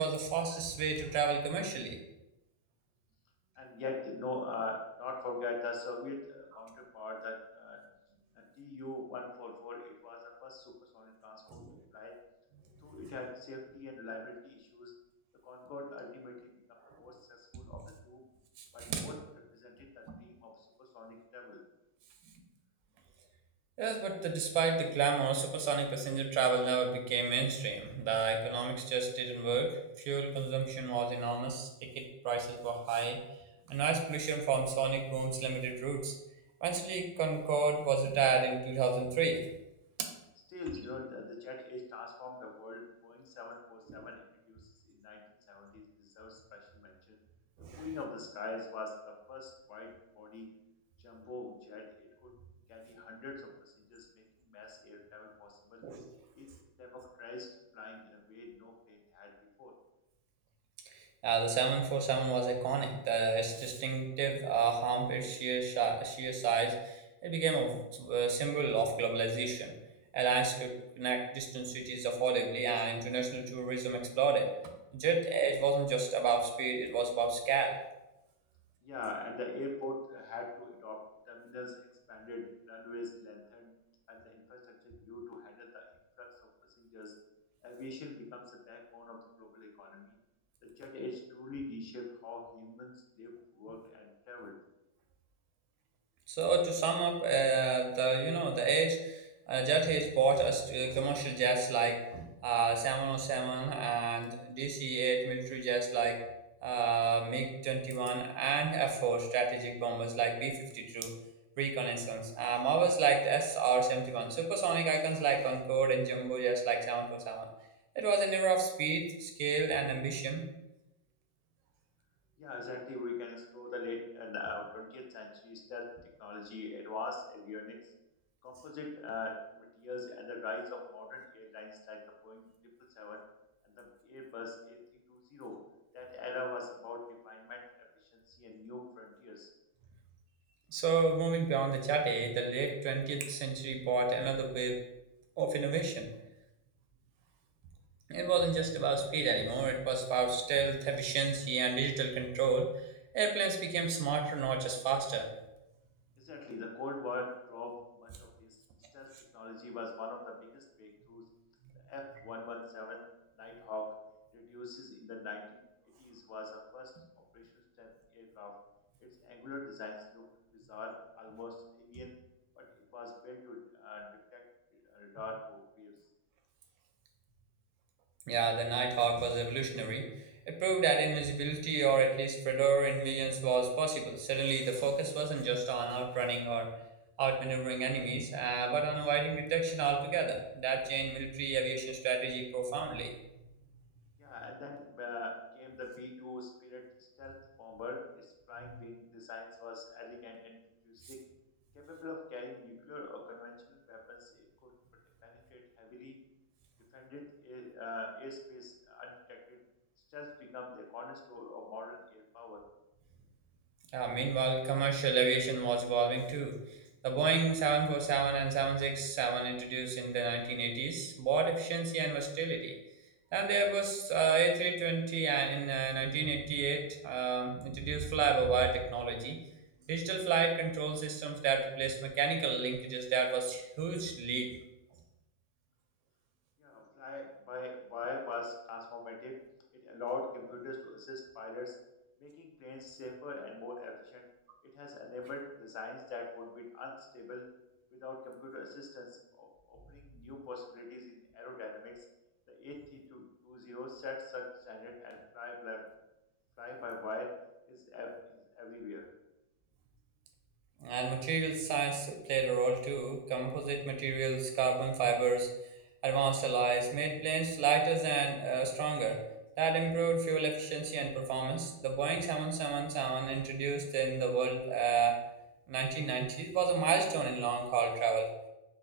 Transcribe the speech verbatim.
was the fastest way to travel commercially. And yet, no, uh, not forget the Soviet uh, counterpart, the uh, uh, Tu one forty-four. It was the first supersonic transport to fly. Though it had safety and reliability issues, the Concorde ultimately became the most successful of the two, but both represented the dream of supersonic travel. Yes, but the, despite the glamour, supersonic passenger travel never became mainstream. The economics just didn't work. Fuel consumption was enormous, ticket prices were high, and noise pollution from sonic booms limited routes. Eventually, Concorde was retired in two thousand three. Still, you know, the, the jet age transformed the world. Boeing seven forty-seven, introduced in nineteen seventies, deserves special mention. The Queen of the Skies was the first wide-body jumbo jet. It could carry hundreds of passengers, making mass air travel possible. It democratized flying in a way no plane had before. Uh, the seven forty-seven was iconic. The, its distinctive uh, hump, its sheer, shi- sheer size, it became a, a symbol of globalization. Airlines could connect distant cities affordably, and international tourism exploded. Jet Edge wasn't just about speed; it was about scale. Yeah, and the airport uh, had to adopt terminals expanded, runways lengthened, and the infrastructure grew to handle the influx of passengers. Aviation becomes the backbone of the global economy. The jet age truly reshaped how humans lived, worked, and traveled. So to sum up, uh, the you know the age, uh, jet age brought us to commercial jets like uh, seven oh seven and D C eight, military jets like uh, MiG twenty-one, and F four strategic bombers like B fifty-two, reconnaissance, uh, movers like the S R seventy-one, supersonic icons like Concorde, and jumbo jets like seven forty-seven. It was an era of speed, scale, and ambition. Yeah, exactly. We can explore the late and uh, twentieth century stealth technology, advanced avionics, composite uh, materials, and the rise of modern airlines like the Boeing seven seventy-seven and the Airbus A three twenty. That era was about refinement, efficiency, and new frontiers. So, moving beyond the jet age, the late twentieth century brought another wave of innovation. It wasn't just about speed anymore, it was about stealth, efficiency, and digital control. Airplanes became smarter, not just faster. Exactly. The Cold War drove much of this. Stealth technology was one of the biggest breakthroughs. The F one seventeen Nighthawk reduces in the nineteen eighties was the first operational stealth aircraft. Its angular designs looked bizarre, almost alien, but it was built to uh, detect radar wa- waves. Yeah, the Nighthawk was revolutionary. It proved that invisibility, or at least radar intelligence, was possible. Suddenly, the focus wasn't just on outrunning or outmaneuvering enemies, uh, but on avoiding detection altogether. That changed military aviation strategy profoundly. Yeah, and then uh, came the B two Spirit stealth bomber. Its flying wing designs was elegant and futuristic, capable of carrying nuclear or conventional weapons. It could pet- penetrate heavily defended air, uh, airspace undetected. Stealth become the cornerstone of modern air power. Uh, meanwhile, commercial aviation was evolving too. The Boeing seven forty-seven and seven sixty-seven, introduced in the nineteen eighties, brought efficiency and versatility. Then there was uh, A three twenty, and in uh, nineteen eighty-eight um, introduced fly-by-wire technology, digital flight control systems that replaced mechanical linkages. That was huge leap. Yeah, fly by wire was transformative. It allowed computers to assist pilots, making planes safer and more efficient. It has enabled designs that would be unstable without computer assistance, o- opening new possibilities in aerodynamics. The A three twenty set such standard, and fly by, fly by wire is, ev- is everywhere. And material science played a role too. Composite materials, carbon fibers, advanced alloys made planes lighter and uh, stronger. That improved fuel efficiency and performance. The Boeing seven seventy-seven, introduced in the world uh, nineteen nineties, was a milestone in long haul travel.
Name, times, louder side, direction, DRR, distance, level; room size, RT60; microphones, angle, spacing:
voice 1, 0.0-2.0 11.5-11.7 18.6-19.0 23.8-29.8 30.1-33.2 33.7-36.1 36.6-39.4 47.6-47.9 55.8-56.0 60.9-69.7 70.1-74.5 74.9-77.8 96.3-106.2 106.6-111.1 111.6-117.5 118.0-120.4 140.7-144.8 145.4-146.1 148.1-152.9 153.1-155.3 178.3-186.7 187.2-193.1 213.9-216.6 217.0-222.7 223.3-229.4 229.9-234.5 260.8-265.5 266.0-269.2 269.6-275.2 275.7-278.3, right 5 dB, 85° right, 4 dB, 2.3 m, -31 dB
voice 2, 3.6-7.8 8.4-11.6 11.9-12.2 12.8-14.9 15.4-16.5 17.0-18.2 18.7-19.2 19.5-21.6 40.5-44.2 44.5-45.2 45.5-47.2 47.8-49.9 50.2-50.5 51.0-52.3 52.7-54.1 54.4-55.8 56.4-56.5 56.8-59.3 59.6-59.7 78.8-81.0 81.3-83.7 84.1-85.9 86.2-86.4 86.8-87.1 87.6-90.2 90.6-94.5 122.4-125.9 126.2-127.9 128.4-132.5 133.0-133.2 133.8-134.8 135.1-135.6 135.9-139.5 156.2-158.6 158.9-161.3 161.8-163.0 163.4-164.0 164.3-165.6 166.0-167.0 167.3-167.5 167.8-167.9 168.1-168.6 169.0-170.2 170.5-172.1 172.6-172.7 172.9-174.4 174.9-175.9 194.2-200.6 200.9-201.2 201.8-204.7 205.2-206.2 206.9-209.6 210.1-212.6 236.6-239.4 239.8-241.8 242.2-244.3 244.7-247.5 247.9-252.1 252.5-255.8 256.6-257.4 257.7-259.0, left 3 dB, 80° left, 2 dB, 2.3 m, -44 dB
5.9 x 2.2 x 2.5 m, 0.90 s
omnidirectional pair, 4.2 m